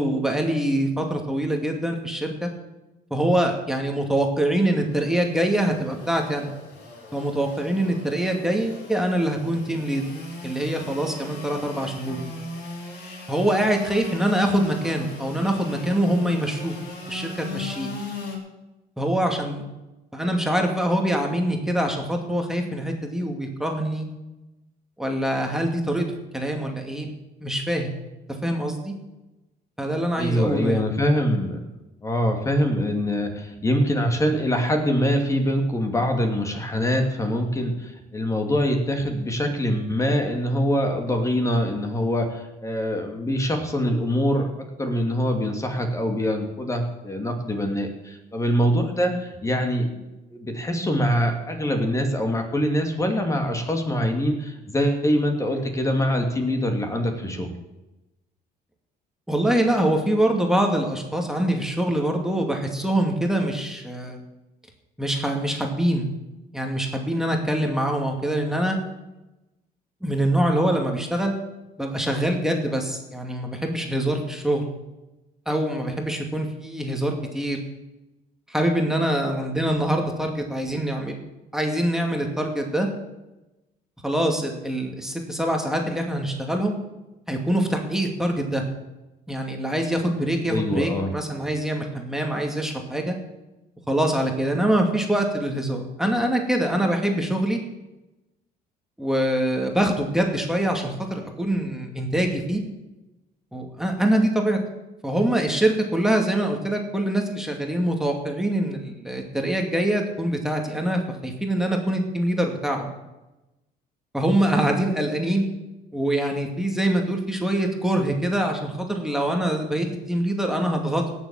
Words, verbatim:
وبقى لي فترة طويلة جدًا في الشركة، فهو يعني متوقعين إن الترقية الجاية هتبقى بتاعتي أنا، فمتوقعين إن الترقية الجاية أنا اللي هاكون team lead اللي هي خلاص كمان تلات، أربع شهور. هو قاعد خايف إن أنا آخد مكانه أو إن أنا آخد مكانه وهُم يمشّوه والشركة تمشّيه. فهو عشان فأنا مش عارف بقى هو بيعاملني كده عشان خاطر هو خايف من الحتّة دي وبيكرهني والّا هل دي طريقته في الكلام والّا إيه؟ مش فاهم، أنت فاهم قصدي؟ فده اللي أنا عايز أيوه، أقوله أيوه، أنا يعني. فاهم آه، فاهم إن يمكن عشان إلى حدٍ ما في بينكم بعض المشاحنات، فممكن الموضوع يتاخد بشكلٍ ما إن هو ضغينة، إن هو آآ بيشخصن الأمور أكتر من إن هو بينصحك أو بينقدك نقد بنّاء. طَب الموضوع ده يعني بتحسّه مع أغلب الناس أو مع كل الناس والّا مع أشخاص معيّنين زي ما أنت قُلت كده مع الteam leader اللي عندك في الشغل؟ والله لأ، هو في برضه بعض الأشخاص عندي في الشغل برضه باحسّهم كده مش مش ح مش حابين، يعني مش حابين إن أنا أتكلّم معاهم أو كده، لإن أنا من النوع اللي هو لمّا بيشتغل بابقى شغّال جَد بس، يعني ما باحبّش الهزار في الشغل أو ما باحبّش يكون في هزار كتير، حابب إن أنا عندنا النهارده target عايزين نعمله، عايزين نعمل الtarget ده، خلاص ال ال الست، سبع ساعات اللي إحنا هنشتغلهم هيكونوا في تحقيق الtarget ده. يعني اللي عايز ياخد break ياخد أيوه، break، آه. مثلًا عايز يعمل حمام، عايز يشرب حاجة وخلاص على كده، إنما ما فيش وقت للهزار. أنا أنا كده، أنا باحب شغلي وباخده بجد شوية عشان خاطر أكون إنتاجي فيه، وأ أنا دي طبيعتي. فهُم الشركة كلّها زي ما أنا قُلت لك كل الناس اللي شغالين متوقعين إن ال الترقية الجاية تكون بتاعتي أنا، فخايفين إن أنا أكون الteam leader بتاعهم. فهُم قاعدين قلقانين ويعني في زي ما تقول في شوية كُره كده عشان خاطر لو أنا بقيت الteam leader أنا هاضغطهم.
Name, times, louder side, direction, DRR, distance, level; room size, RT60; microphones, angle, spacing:
voice 1, 0.0-2.5 3.1-6.5 7.1-10.1 10.4-12.2 13.3-16.8 17.1-17.9 19.0-19.7 20.1-24.1 25.0-26.1 26.3-27.1 27.4-27.9 28.4-28.9 29.8-30.8 59.3-64.2 65.0-66.1 66.5-68.8 70.0-71.3 71.8-74.7 75.5-77.6 78.5-81.1 81.5-82.9 84.0-86.8 87.3-88.6 89.3-93.1 93.9-97.6 99.0-102.6 103.5-104.6 105.0-112.9 114.1-115.4 115.9-121.0, right 1 dB, 5° right, 2 dB, 2.4 m, -24 dB
Engine / Sawing, 4.6-18.4, left 3 dB, 80° left, 4.2 m, -38 dB
voice 2, 30.2-31.6 32.0-44.5 44.8-50.0 50.3-57.5 90.5-91.1, equal, 20° left, 4 dB, 2.7 m, -24 dB
17.5 x 7.3 x 7.2 m, 1.0 s
cardioid pair, 110°, 17 cm